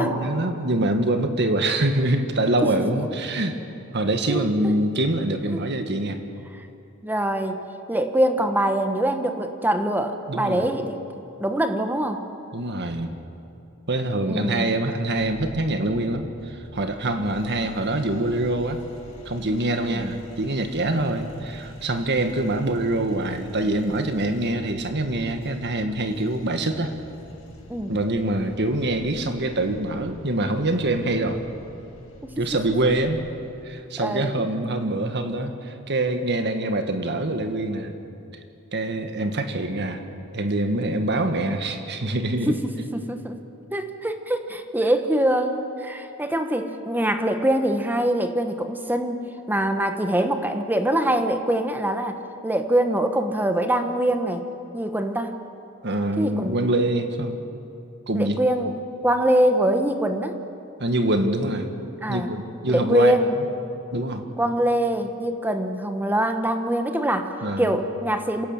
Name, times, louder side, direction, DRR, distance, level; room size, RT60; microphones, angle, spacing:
voice 1, 0.0-3.6 3.9-6.2 10.3-10.6 12.5-13.2 13.9-18.8 19.2-26.9 27.9-31.4 32.4-33.2 33.6-37.9 38.7-40.0 40.3-42.6 55.8-57.4 58.1-58.4 60.8-61.7 62.1-63.1 63.9-64.3 67.4-67.8, right 1 dB, 50° right, 7 dB, 1.7 m, -25 dB
voice 2, 7.0-11.0 11.4-12.2 14.3-14.7 19.8-20.1 27.7-27.9 32.2-32.3 34.0-34.5 42.5-43.4 43.7-49.2 49.5-54.4 54.7-55.3 56.2-56.6 58.1-60.3 62.0-62.3 62.7-63.3 64.4-68.5, right 1 dB, 10° right, 7 dB, 1.2 m, -24 dB
sound 1, 15.1-33.6, equal, 75° left, 7.2 m, -46 dB
27.0 x 17.0 x 7.3 m, 2.7 s
head